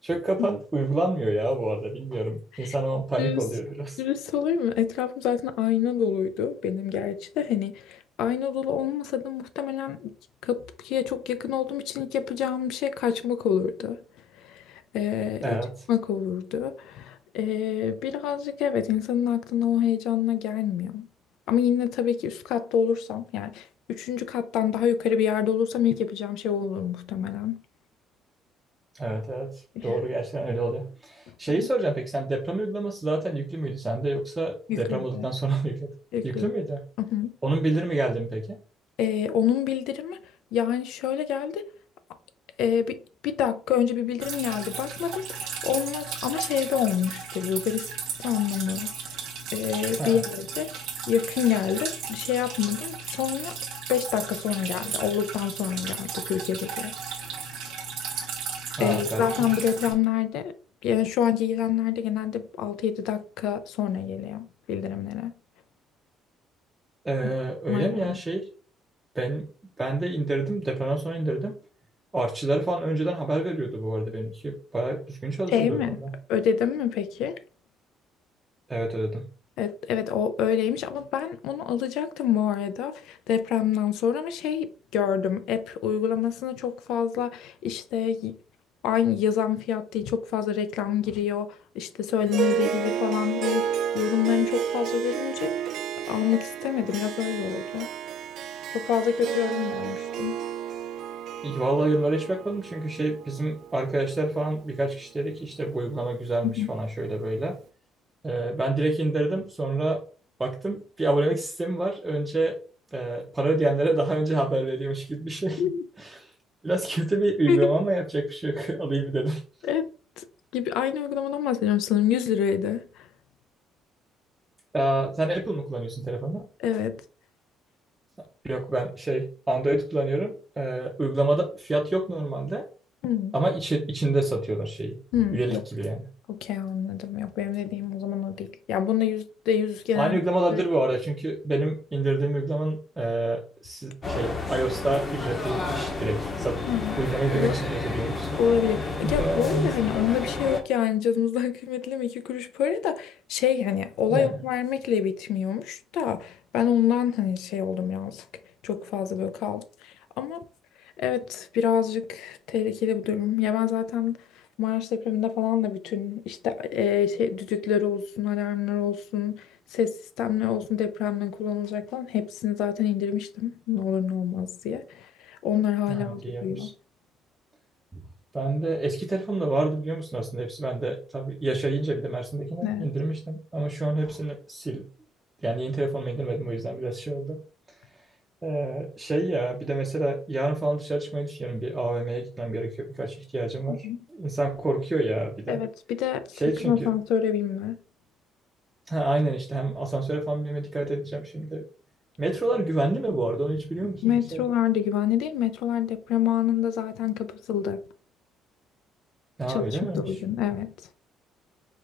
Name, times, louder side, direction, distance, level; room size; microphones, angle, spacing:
voice 1, 0.0-4.0 15.4-15.7 28.9-35.9 36.2-36.8 37.4-38.6 50.0-50.2 58.8-59.7 67.0-68.4 69.1-69.5 69.8-71.6 72.1-76.1 78.7-79.2 101.4-107.6 108.2-110.0 110.4-112.6 112.9-115.6 116.0-116.3 116.6-119.4 124.7-126.4 128.4-132.6 133.3-135.0 135.3-136.1 139.9-146.6 147.0-148.4 149.0-149.7 154.1-154.4 175.9-176.7 178.3-184.9 185.4-187.4 188.4-195.6 196.3-196.9 198.9-201.7 202.2-204.4 209.4-210.2, right 2 dB, 15° right, 0.6 m, -28 dB
voice 2, 4.0-10.1 10.4-14.0 14.4-15.6 15.9-21.1 21.5-27.6 29.8-29.9 34.7-35.3 36.1-36.5 37.1-37.4 39.0-40.2 40.5-41.7 42.6-47.9 48.2-48.9 49.5-50.7 51.1-53.6 53.9-57.0 58.8-60.5 60.8-65.3 67.7-68.2 75.5-76.0 76.3-77.4 79.6-88.4 88.8-93.7 93.9-95.7 96.1-97.9 98.7-100.4 106.6-106.7 115.6-115.8 117.5-117.7 119.6-119.9 120.2-120.3 120.5-122.9 126.6-127.0 133.0-133.3 135.1-135.6 136.3-140.2 140.5-140.6 146.7-147.1 147.3-147.6 148.4-158.2 158.6-160.4 161.0-164.2 164.6-176.7 182.6-182.9 193.7-194.0 195.5-196.3 196.6-197.8 204.0-207.8 209.5-210.7, left 9 dB, 80° left, 0.4 m, -27 dB
Drip, 44.2-59.9, right 6 dB, 80° right, 1.0 m, -35 dB
Harp, 92.3-104.8, right 9 dB, 65° right, 0.4 m, -32 dB
sound 1, 144.0-150.6, left 3 dB, 25° left, 0.7 m, -31 dB
4.7 x 2.4 x 3.5 m
cardioid pair, 125°, 0 cm